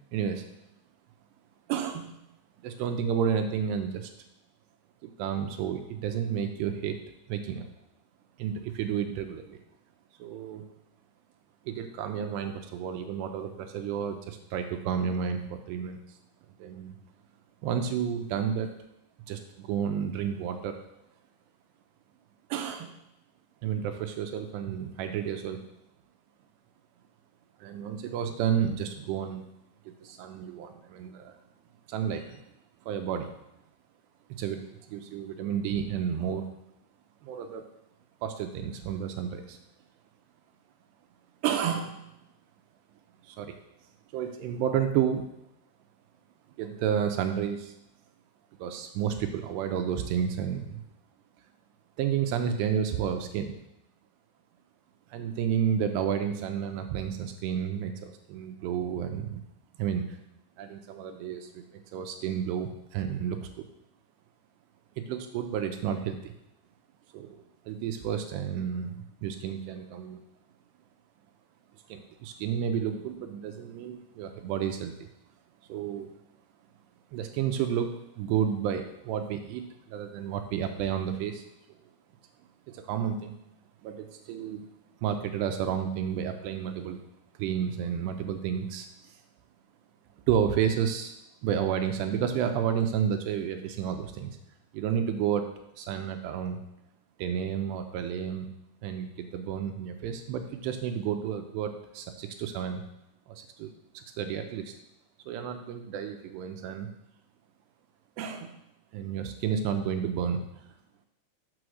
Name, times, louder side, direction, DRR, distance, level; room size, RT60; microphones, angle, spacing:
voice 1, 0.1-0.4 1.7-2.2 2.6-4.1 5.0-7.0 7.3-7.7 8.4-9.6 10.2-10.7 11.7-16.0 16.6-17.0 17.6-18.8 19.3-20.8 22.5-23.0 23.6-25.6 27.6-29.5 29.9-31.4 31.9-32.4 32.9-33.3 34.3-34.6 34.9-36.5 37.2-37.7 38.2-39.6 41.4-42.1 43.2-43.6 44.1-45.3 46.6-47.7 48.6-50.8 52.0-53.5 55.1-59.4 59.8-60.2 60.6-63.7 65.0-66.3 67.1-70.2 71.9-75.1 75.7-76.1 77.1-81.4 82.7-83.4 83.8-84.7 85.0-87.0 87.4-89.2 90.3-91.1 91.4-94.4 94.7-96.6 97.2-98.5 98.8-102.8 103.3-104.7 105.3-106.9 108.2-108.6 108.9-110.4, right 8 dB, 85° right, 7 dB, 2.5 m, -31 dB
7.0 x 6.2 x 6.2 m, 0.83 s
omnidirectional pair, 5.3 m